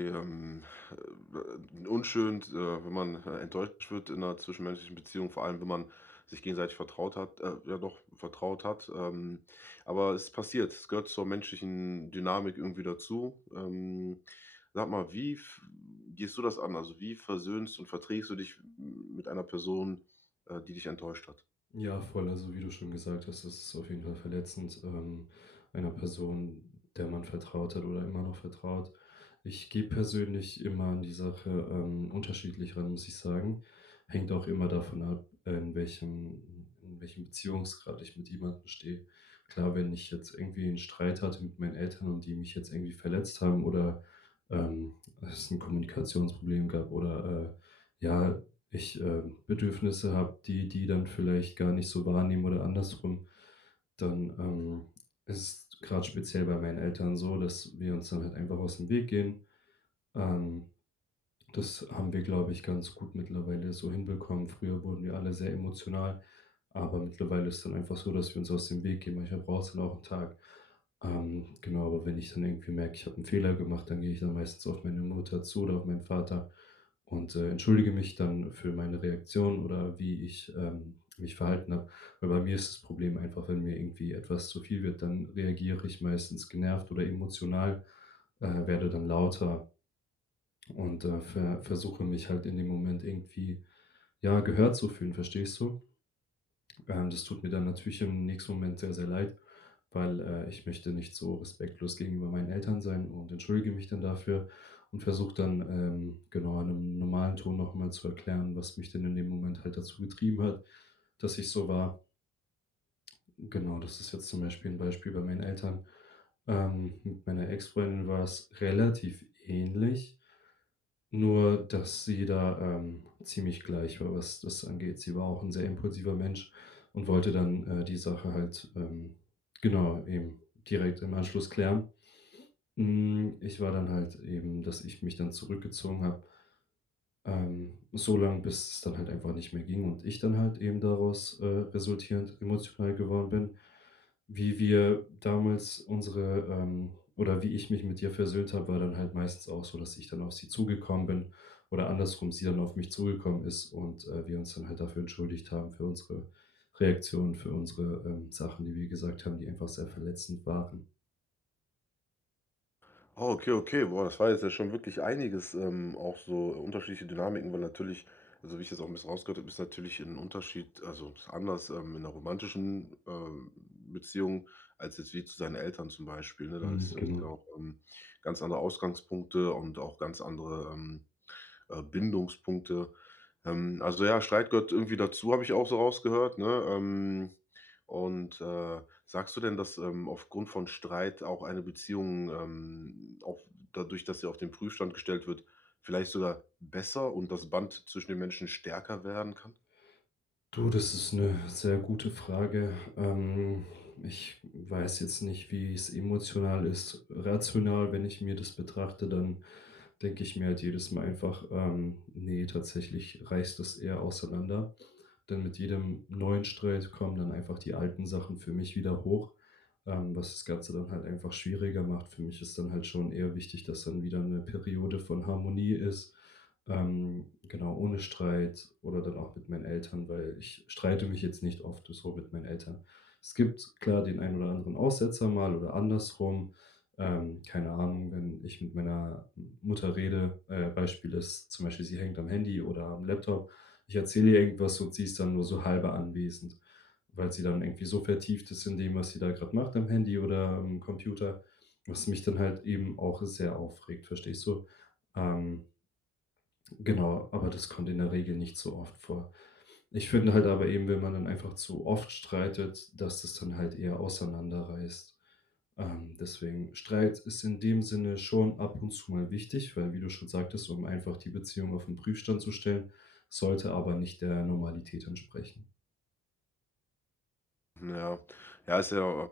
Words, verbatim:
ähm, äh, unschön, äh, wenn man äh, enttäuscht wird in 'ner zwischenmenschlichen Beziehung, vor allem wenn man sich gegenseitig vertraut hat äh, ja doch, vertraut hat. Ähm, aber es passiert. Es gehört zur menschlichen Dynamik irgendwie dazu. Ähm, sag mal, wie f gehst du das an? Also, wie versöhnst und verträgst du dich m mit einer Person, äh, die dich enttäuscht hat? Ja, voll. Also, wie du schon gesagt hast, das ist auf jeden Fall verletzend, ähm, einer Person, der man vertraut hat oder immer noch vertraut. Ich gehe persönlich immer an die Sache, ähm, unterschiedlich ran, muss ich sagen. Hängt auch immer davon ab, in welchem in welchem Beziehungsgrad ich mit jemandem stehe. Klar, wenn ich jetzt irgendwie 'n Streit hatte mit meinen Eltern und die mich jetzt irgendwie verletzt haben oder, ähm, es 'n Kommunikationsproblem gab oder, äh, ja, ich, ähm, Bedürfnisse habe, die die dann vielleicht gar nicht so wahrnehmen oder andersrum, dann, ähm, ist es grad speziell bei meinen Eltern so, dass wir uns dann halt einfach aus dem Weg gehen. Ähm, das haben wir, glaube ich, ganz gut mittlerweile so hinbekommen. Früher wurden wir alle sehr emotional, aber mittlerweile ist dann einfach so, dass wir uns aus dem Weg gehen. Manchmal braucht's dann auch 'n Tag. Ähm, genau, aber wenn ich dann irgendwie merke, ich habe 'n Fehler gemacht, dann gehe ich dann meistens auf meine Mutter zu oder auf meinen Vater und, äh, entschuldige mich dann für meine Reaktion oder wie ich, ähm, mich verhalten habe. Weil bei mir ist das Problem einfach, wenn mir irgendwie etwas zu viel wird, dann reagiere ich meistens genervt oder emotional, äh, werde dann lauter und, äh, ver versuche mich halt in dem Moment irgendwie, ja, gehört zu fühlen, verstehst du? Ähm, das tut mir dann natürlich im nächsten Moment sehr, sehr leid, weil, äh, ich möchte nicht so respektlos gegenüber meinen Eltern sein und entschuldige mich dann dafür und versuche dann, ähm, genau, in 'nem normalen Ton noch mal zu erklären, was mich denn in dem Moment halt dazu getrieben hat, dass ich so war. Genau, das ist jetzt zum Beispiel 'n Beispiel bei meinen Eltern. Ähm, mit meiner Ex-Freundin war's relativ ähnlich, nur dass sie da, ähm, ziemlich gleich war, was das angeht. Sie war auch 'n sehr impulsiver Mensch und wollte dann, äh, die Sache halt, ähm, genau, eben direkt im Anschluss klären. Hm, ich war dann halt eben, dass ich mich dann zurückgezogen habe, ähm, so lang, bis es dann halt einfach nicht mehr ging und ich dann halt eben daraus, äh, resultierend emotional geworden bin. Wie wir damals unsere, ähm oder wie ich mich mit ihr versöhnt habe, war dann halt meistens auch so, dass ich dann auf sie zugekommen bin oder andersrum, sie dann auf mich zugekommen ist und, äh, wir uns dann halt dafür entschuldigt haben für unsere Reaktion, für unsere, ähm, Sachen, die wir gesagt haben, die einfach sehr verletzend waren. Oh, okay, okay. Boah, das war jetzt ja schon wirklich einiges, ähm, auch so unterschiedliche Dynamiken, weil natürlich also, wie ich jetzt auch 'n bisschen rausgehört habe, ist natürlich 'n Unterschied also, ist anders, ähm, in 'ner romantischen, ähm, Beziehung als jetzt wie zu seinen Eltern zum Beispiel, ne? Da ist Mhm, sind ja genau. auch, ähm, ganz andere Ausgangspunkte und auch ganz andere, ähm, äh, Bindungspunkte. Ähm, also, ja, Streit gehört irgendwie dazu, habe ich auch so rausgehört, ne? Ähm, und, äh, sagst du denn, dass, ähm, aufgrund von Streit auch eine Beziehung, ähm, auch dadurch, dass sie auf den Prüfstand gestellt wird, vielleicht sogar besser und das Band zwischen den Menschen stärker werden kann? Du, das ist 'ne sehr gute Frage. Ähm, ich weiß jetzt nicht, wie es emotional ist. Rational, wenn ich mir das betrachte, dann denke ich mir halt jedes Mal einfach, ähm: „Ne, tatsächlich reißt das eher auseinander.“ Denn mit jedem neuen Streit kommen dann einfach die alten Sachen für mich wieder hoch, ähm, was das Ganze dann halt einfach schwieriger macht. Für mich ist dann halt schon eher wichtig, dass dann wieder 'ne Periode von Harmonie ist, ähm, genau, ohne Streit oder dann auch mit meinen Eltern, weil ich streite mich jetzt nicht oft so mit meinen Eltern. Es gibt klar den einen oder anderen Aussetzer mal oder andersrum, ähm, keine Ahnung, wenn ich mit meiner M Mutter rede, äh, Beispiel ist zum Beispiel, sie hängt am Handy oder am Laptop. Ich erzähle ihr irgendwas und sie ist dann nur so halbe anwesend, weil sie dann irgendwie so vertieft ist in dem, was sie da grad macht am Handy oder am Computer, was mich dann halt eben auch sehr aufregt, verstehst du? Ähm, genau, aber das kommt in der Regel nicht so oft vor. Ich finde halt aber eben, wenn man dann einfach zu oft streitet, dass das dann halt eher auseinanderreißt. Ähm, deswegen Streit ist in dem Sinne schon ab und zu mal wichtig, weil, wie du schon sagtest, um einfach die Beziehung auf 'n Prüfstand zu stellen, sollte aber nicht der Normalität entsprechen. Ja. Ja, ist ja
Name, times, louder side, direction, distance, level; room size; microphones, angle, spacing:
voice 1, 0.0-20.0 20.5-21.3 162.8-173.5 173.8-181.0 181.3-188.8 189.1-193.3 193.7-195.4 195.8-199.5 277.8-279.3, left 2 dB, 5° left, 0.9 m, -35 dB
voice 2, 21.7-35.2 35.5-44.9 45.2-48.4 48.7-53.7 54.0-54.8 55.3-59.3 60.1-60.6 61.5-66.4 66.7-70.7 71.0-89.6 90.7-93.8 94.2-95.8 96.9-110.9 111.2-111.9 113.4-120.1 121.1-129.1 129.6-130.3 130.7-132.5 132.8-136.4 137.2-146.9 147.2-156.2 156.7-160.8 176.6-177.3 199.8-199.9 200.5-219.6 219.9-246.9 247.2-251.3 251.9-254.9 255.1-255.6 256.8-265.1 265.8-275.5, left 3 dB, 35° left, 1.9 m, -33 dB
14.0 x 4.8 x 2.3 m
cardioid pair, 90°, 30 cm